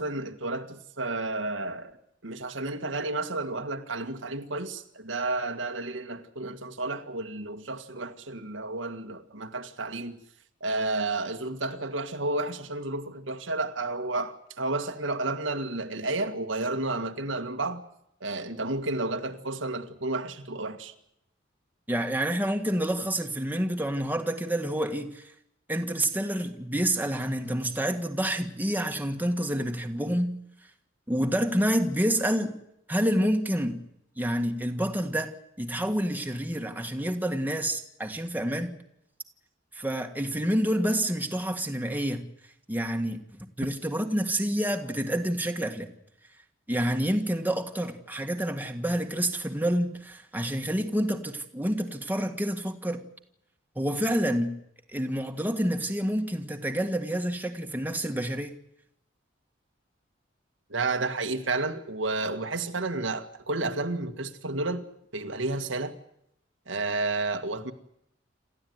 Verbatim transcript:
مثلا اتولدت في مش عشان انت غني مثلا واهلك علموك تعليم كويس، ده ده دليل انك تكون انسان صالح. وال- والشخص الوحش اللي هو اللي ما كانش تعليم، آه الظروف بتاعته كانت وحشه، هو وحش عشان ظروفه كانت وحشه؟ لا، هو هو بس احنا لو قلبنا ال- الايه وغيرنا اماكننا بين بعض، آه انت ممكن لو جاتلك الفرصه انك تكون وحش هتبقى وحش. يعني يعني احنا ممكن نلخص الفيلمين بتوع النهارده كده اللي هو ايه. انترستيلر بيسأل عن انت مستعد تضحي بإيه عشان تنقذ اللي بتحبهم، ودارك نايت بيسأل هل الممكن يعني البطل ده يتحول لشرير عشان يفضل الناس عايشين في أمان. فالفيلمين دول بس مش تحف سينمائية، يعني دول اختبارات نفسية بتتقدم في شكل أفلام. يعني يمكن ده اكتر حاجات انا بحبها لكريستوفر نولان، عشان يخليك وانت بتتف... وانت بتتفرج كده تفكر هو فعلا المعضلات النفسية ممكن تتجلى بهذا الشكل في النفس البشرية. ده ده حقيقي فعلا. و- وبحس فعلا ان كل افلام كريستوفر نولان بيبقى ليها رساله. آه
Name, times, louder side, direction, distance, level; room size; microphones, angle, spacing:
voice 1, 0.0-2.0 2.2-10.2 10.6-17.8 18.2-20.9 60.7-66.0 66.7-67.7, right 2 dB, 90° right, 2.0 m, -31 dB
voice 2, 21.9-25.3 25.7-30.4 31.1-32.6 32.9-33.8 34.2-38.7 39.7-42.2 42.7-43.2 43.6-45.9 46.7-53.0 53.7-54.5 54.9-58.5, right 1 dB, 10° right, 1.7 m, -28 dB
28.0 x 14.0 x 9.6 m
head